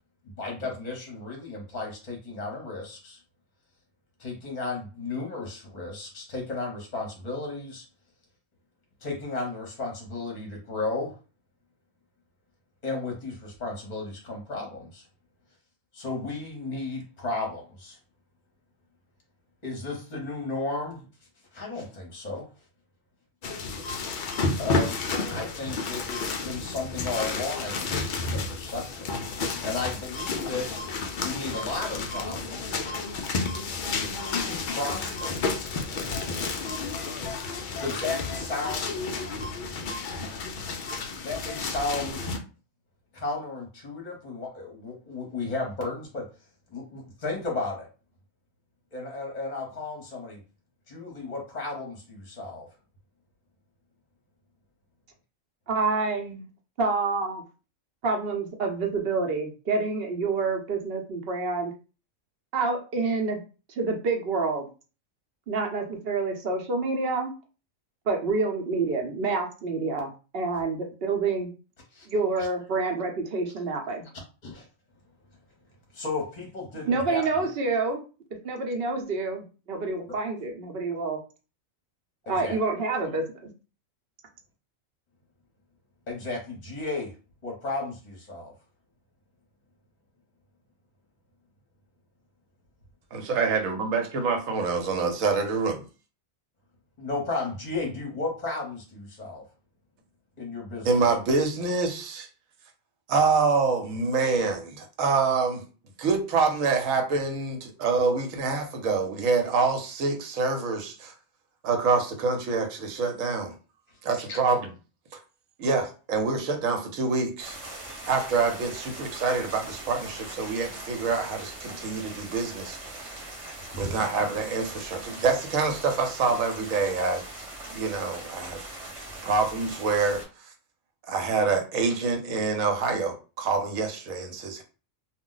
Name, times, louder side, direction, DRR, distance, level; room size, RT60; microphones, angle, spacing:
voice 1, 0.4-3.2 4.2-7.8 9.0-11.2 12.8-15.0 15.9-18.0 19.6-21.1 21.5-22.5 24.6-29.1 29.6-30.7 31.2-32.8 34.4-35.6 37.8-39.0 41.2-42.3 43.1-46.3 46.7-47.9 48.9-50.4 50.9-52.7 71.9-72.1 72.4-72.5 74.4-74.6 75.9-77.3 82.3-82.6 86.1-87.1 87.4-88.5 97.0-99.4 100.4-101.0 114.3-114.4 123.7-123.9, left 3 dB, 35° left, 0 dB, 0.8 m, -34 dB
sound 1, 23.4-42.4, left 4 dB, 70° left, 0.4 m, -31 dB
voice 2, 55.7-56.5 56.8-57.4 58.0-61.7 62.5-63.4 63.8-64.7 65.5-67.3 68.1-71.5 72.1-74.0 76.9-78.0 78.4-81.2 82.3-83.5, right 3 dB, 55° right, 2 dB, 0.9 m, -28 dB
voice 3, 93.1-95.8 100.8-102.3 103.1-105.6 106.0-111.1 111.6-113.5 114.0-114.6 115.6-117.6 118.1-123.2 123.8-127.2 127.7-128.7 129.2-130.5 131.1-134.6, right 4 dB, 80° right, 4 dB, 1.1 m, -26 dB
sound 2, 117.4-130.2, right 1 dB, 30° right, 0.9 m, -41 dB
2.4 x 2.1 x 3.8 m, 0.33 s
omnidirectional pair, 1.4 m